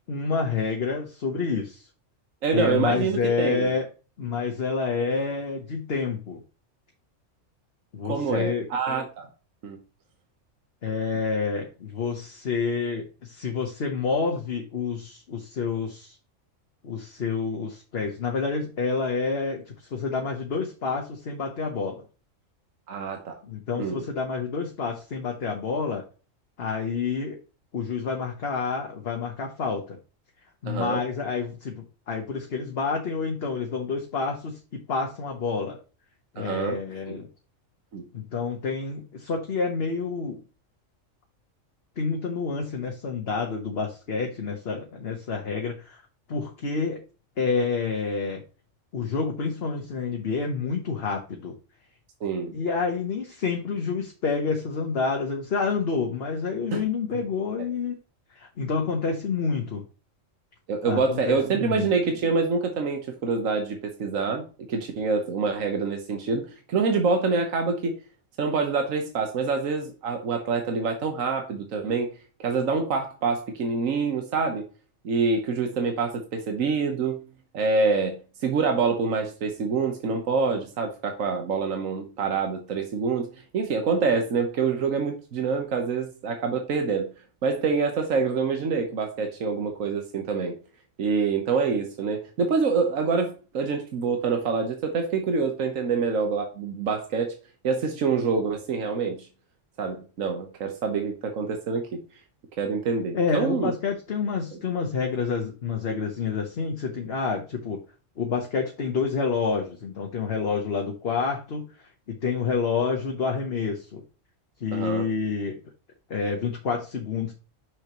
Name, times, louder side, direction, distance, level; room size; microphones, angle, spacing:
voice 1, 0.1-1.8 2.5-3.9 4.2-6.4 7.9-8.7 10.8-16.2 16.8-22.0 23.4-26.0 26.6-27.4 27.7-30.0 30.6-35.8 36.3-37.3 38.1-40.4 42.0-46.0 46.3-47.0 47.4-48.4 48.9-51.5 52.5-57.9 58.3-59.8 60.8-61.9 103.1-107.8 108.2-111.7 112.1-114.0 114.6-115.6 116.1-117.3, left 5 dB, 50° left, 1.3 m, -28 dB
voice 2, 2.4-3.7 8.0-9.3 9.6-9.8 22.9-23.4 23.8-24.0 30.7-31.0 36.4-36.8 37.1-37.2 37.9-38.0 52.2-52.5 56.7-56.8 60.7-68.0 68.4-72.1 72.4-74.7 75.0-77.2 77.5-87.1 87.4-90.5 91.0-97.3 97.6-99.3 99.8-102.0 102.6-103.7 114.7-115.1, right 4 dB, 85° right, 1.4 m, -26 dB
6.5 x 6.3 x 3.0 m
omnidirectional pair, 1.3 m